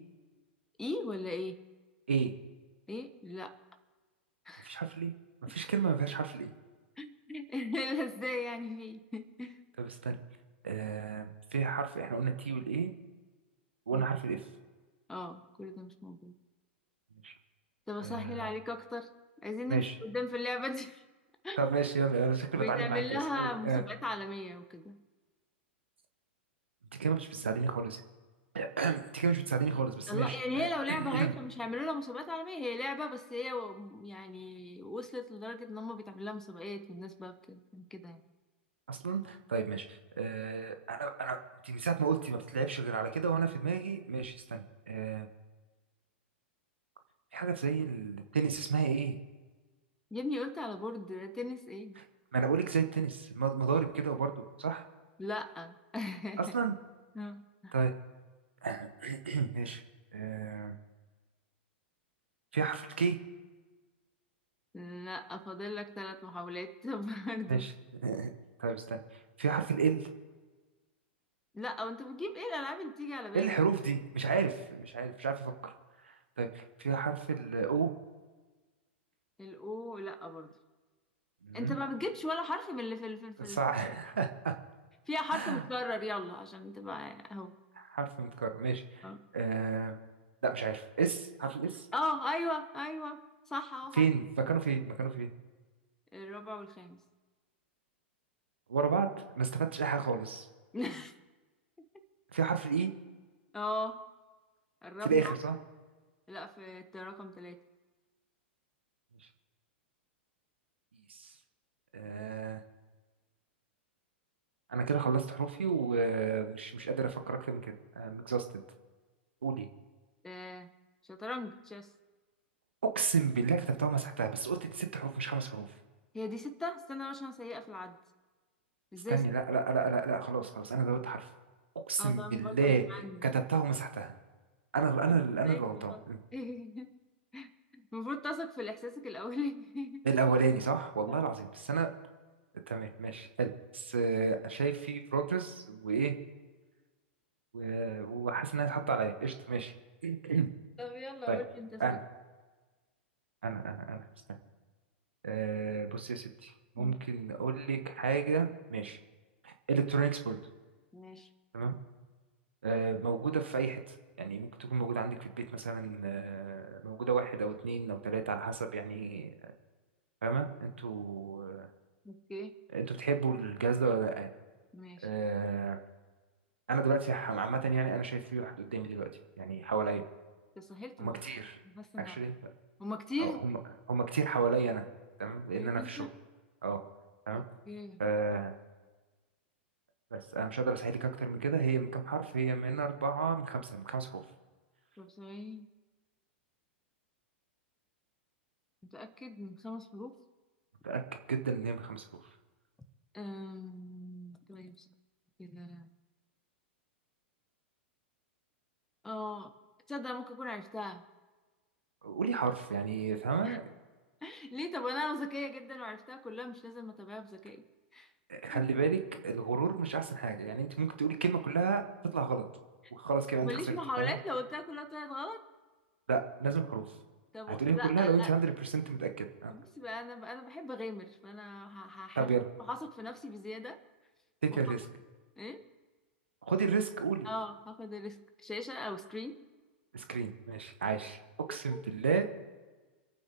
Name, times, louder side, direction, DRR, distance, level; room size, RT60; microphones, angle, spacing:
voice 1, 0.8-1.6 2.9-3.5 4.4-4.7 7.0-9.6 13.9-14.0 15.1-16.3 17.9-19.1 19.4-21.0 21.4-21.6 22.5-25.0 30.1-38.2 50.1-52.0 55.2-56.5 57.1-57.7 64.7-67.7 71.5-73.5 79.4-80.5 81.5-83.6 85.1-87.6 89.0-89.2 91.9-93.2 93.5-94.1 96.1-97.0 100.7-101.1 103.5-104.0 104.8-105.3 106.3-107.6 120.2-120.7 121.1-121.9 126.1-128.0 128.9-129.3 132.0-133.4 135.1-135.2 135.4-136.0 136.3-136.9 137.3-140.0 141.1-141.2 150.8-152.0 156.8-157.0 160.9-161.3 172.0-172.5 174.7-175.1 180.6-181.2 181.6-182.2 182.8-183.4 185.5-186.1 187.3-188.0 195.0-195.7 198.8-200.2 203.1-204.9 205.4-205.9 209.0-209.5 209.9-211.0 213.4-213.6 214.2-217.6 217.9-218.1 223.4-225.4 227.3-228.3 229.5-232.3 232.7-233.8 234.5-234.6 235.4-235.6 237.2-239.4 241.5-241.9, left 2 dB, 5° left, 7 dB, 1.2 m, -39 dB
voice 2, 4.6-5.1 5.5-6.5 9.8-10.2 10.6-12.9 13.9-14.4 17.2-17.3 18.0-18.5 19.7-19.9 21.6-23.8 26.9-28.0 28.5-31.3 38.9-41.4 41.6-45.3 47.3-49.2 52.3-54.8 56.4-56.7 57.7-57.9 58.6-59.8 60.1-60.8 62.5-63.2 67.5-67.7 68.0-68.3 68.6-70.1 73.3-75.7 76.0-77.9 81.4-81.7 83.5-84.5 85.3-85.6 87.8-89.9 90.4-91.9 94.0-95.3 98.7-99.1 99.3-100.5 102.3-102.9 105.0-105.6 111.1-111.3 111.9-112.6 114.7-118.4 119.4-119.7 122.8-125.7 129.1-131.3 131.9-132.8 133.2-134.1 134.7-136.2 140.0-141.9 142.7-146.1 147.5-149.7 150.0-150.5 151.3-151.4 151.8-152.0 153.4-154.1 155.2-159.0 159.4-160.4 161.5-161.8 162.6-169.3 170.2-171.7 172.7-174.3 175.0-175.8 176.7-179.1 179.4-180.0 181.0-181.6 182.0-182.3 183.2-183.6 183.9-184.9 185.2-186.1 186.6-186.8 187.3-187.4 188.0-188.5 190.1-194.2 200.8-201.0 201.3-202.0 212.0-213.6 218.3-221.8 222.1-222.4 222.9-224.2 226.1-226.8 227.5-229.5 232.1-232.5 234.4-234.8 236.4-237.3 239.9-241.2 241.5-242.3, right 5 dB, 70° right, 8 dB, 1.0 m, -32 dB
26.0 x 9.1 x 3.7 m, 1.3 s
figure-of-eight pair, 95°, 6 cm